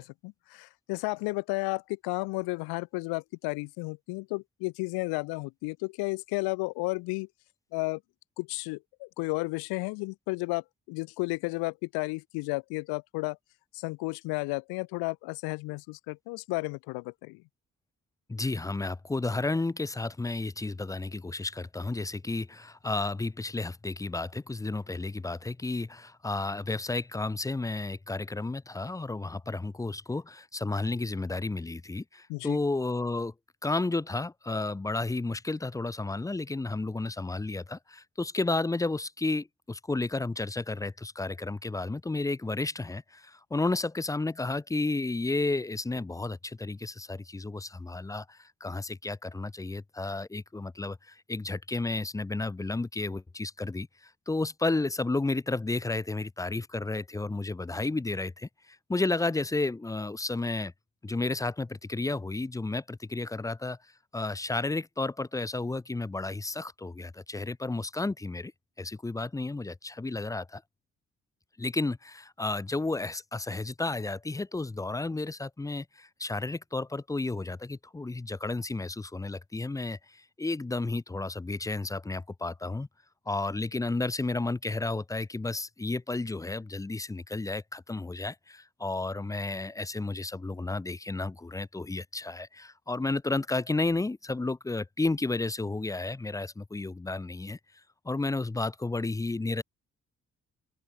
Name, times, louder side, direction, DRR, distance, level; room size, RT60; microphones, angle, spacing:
voice 1, 0.0-7.3 7.7-8.0 8.4-13.4 13.7-17.4 32.3-32.6, left 26 dB, 80° left, 0.7 m, -33 dB
voice 2, 18.3-33.3 33.6-60.7 61.0-63.8 64.1-68.5 68.8-70.6 71.6-82.9 83.3-97.6 98.0-99.6, left 2 dB, 10° left, 0.4 m, -32 dB
open air
hypercardioid pair, 40°, 37 cm